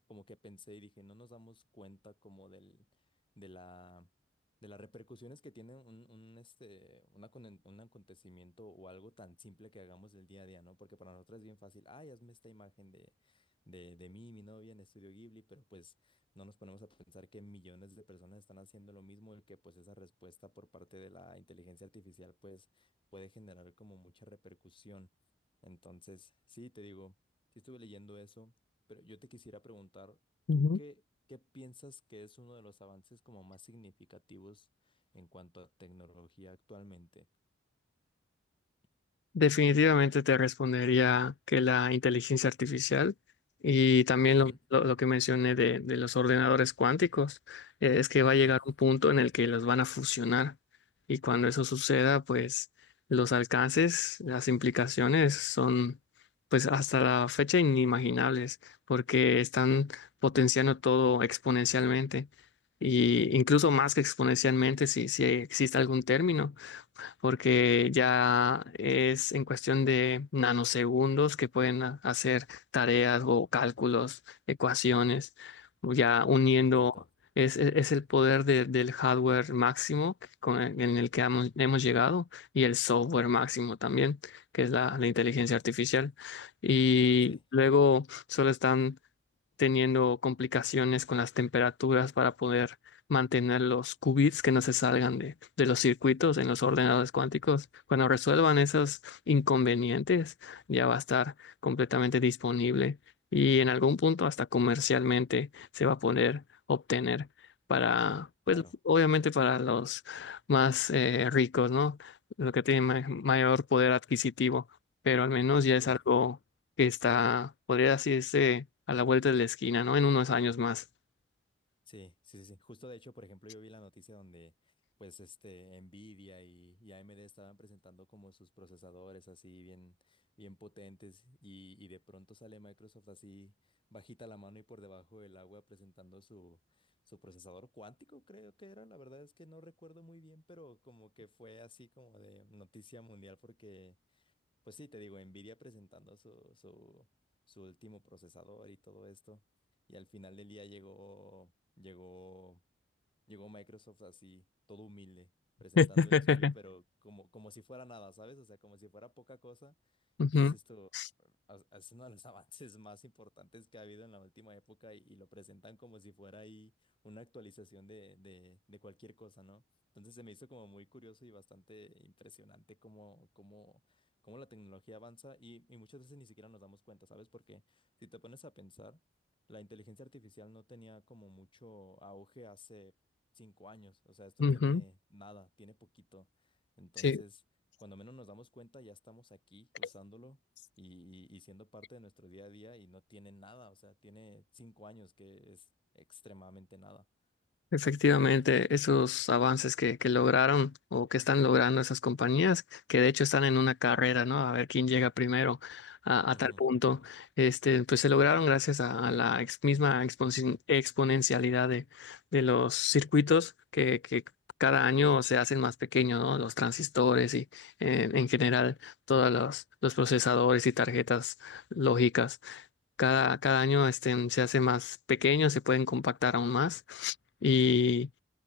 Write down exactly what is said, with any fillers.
como que pensé y dije, no nos damos cuenta como del, de la, de las repercusiones que tiene un, un, este, un, acon- un acontecimiento o algo tan simple que hagamos del día a día, ¿no? Porque para nosotros es bien fácil, ay, hazme esta imagen de, de, de mí, mi novia en Estudio Ghibli, pero pues no nos ponemos a pensar que millones de personas están haciendo lo mismo y que pues esa respuesta por parte de la inteligencia artificial pues puede generar como mucha repercusión. Entonces, sí, te digo, sí estuve leyendo eso, pero yo te quisiera preguntar, ¿tú Ujú. qué, qué piensas que es uno de los avances como más significativos en cuanto a tecnología actualmente? Definitivamente te respondería que la inteligencia artificial y también lo, lo- lo que mencioné de, de los ordenadores cuánticos, eh, es que va a llegar un punto en el que los van a fusionar y cuando eso suceda, pues los alcances, las implicaciones son pues hasta la fecha inimaginables porque están potenciando todo exponencialmente y incluso más que exponencialmente si, si existe algún término porque ya es en cuestión de nanosegundos que pueden a- hacer tareas o cálculos, ecuaciones, ya uniendo, Exacto. es, es- es el poder de- del hardware máximo con el- en el que hemos, hemos llegado y el software máximo también, que es la, la inteligencia artificial. Y Sí. luego solo están teniendo complicaciones con las temperaturas para poder mantener los qubits que no se salgan de, de los circuitos en los ordenadores cuánticos. Cuando resuelvan esos inconvenientes, ya va a estar completamente disponible y en algún punto hasta comercialmente se va a poder obtener para, pues Claro. obviamente para los más eh, ricos, ¿no? Los que tienen ma- mayor poder adquisitivo, pero al menos ya es Sí. algo que está, podría decirse, a la vuelta de la esquina, ¿no? En unos años más. Sí, sí, sí, sí. Justo de hecho, por ejemplo, yo vi la noticia donde pues este Nvidia y, y A M D estaban presentando como sus procesadores así bien, bien potentes y, y de pronto sale Microsoft así bajita la mano y por debajo del agua presentando su, su procesador cuántico, creo que era. La verdad es que no recuerdo muy bien, pero como que fue así como de noticia mundial porque pues sí, te digo, Nvidia presentando su, su, su último procesador y todo esto. Y al final del día llegó, llegó, llegó Microsoft así, todo humilde, presentando el suyo, pero como, como si fuera nada, ¿sabes? O sea, como si fuera poca cosa. Y Ujú. dices esto, es uno de los avances más importantes que ha habido en la última época y, y lo presentan como si fuera ahí una actualización de, de, de cualquier cosa, ¿no? Entonces se me hizo como muy curioso y bastante impresionante cómo, cómo, cómo la tecnología avanza y, y muchas veces ni siquiera nos damos cuenta, ¿sabes? Porque si te pones a pensar, la inteligencia artificial no tenía como mucho auge hace cinco años, o sea, esto Ujú. tiene nada, tiene poquito. Sí, Entonces, cuando menos nos damos cuenta, ya estamos aquí usándolo y, y- y siendo parte de nuestro día a día y no tiene nada, o sea, tiene cinco años que es extremadamente nada. efectivamente, esos avances que, que lograron o que están logrando esas compañías, que de hecho están en una carrera, ¿no? A ver quién llega primero a, a tal Ujú. punto, este, pues se lograron gracias a, a la ex- misma exponsi- exponencialidad de, de los circuitos que, que cada año se hacen más pequeños, ¿no? Los transistores y eh, en general todos los, los procesadores y tarjetas lógicas. Cada, cada año este, se hace más pequeño, se pueden compactar aún más. Y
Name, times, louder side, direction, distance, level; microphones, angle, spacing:
voice 1, 0.1-2.9 3.4-4.1 4.6-25.1 25.6-27.1 27.5-28.5 28.9-30.2 30.5-31.0 31.3-37.3 44.3-44.6 48.4-48.6 76.7-77.1 87.2-87.4 108.5-108.7 115.8-116.0 121.9-124.7 125.0-144.3 144.6-147.1 147.5-149.4 149.9-152.6 153.3-155.3 155.6-159.7 160.3-160.9 161.2-169.6 169.9-179.0 179.5-182.9 183.3-187.4 187.8-190.4 190.8-195.7 195.9-197.1 206.3-206.6 210.5-210.6, left 1 dB, 30° left, 4.8 m, -54 dB
voice 2, 30.5-30.8 39.3-43.1 43.6-50.5 51.1-52.7 53.1-56.0 56.5-62.3 62.8-76.9 77.4-80.1 80.4-89.0 89.6-92.8 93.1-103.0 103.3-106.4 106.7-107.3 107.7-114.6 115.0-116.4 116.8-120.8 155.8-156.5 160.2-160.5 160.9-161.1 184.4-184.8 187.0-187.2 197.7-214.2 214.6-222.7 223.0-227.2 227.4-228.1, left 5 dB, 80° left, 0.4 m, -27 dB
head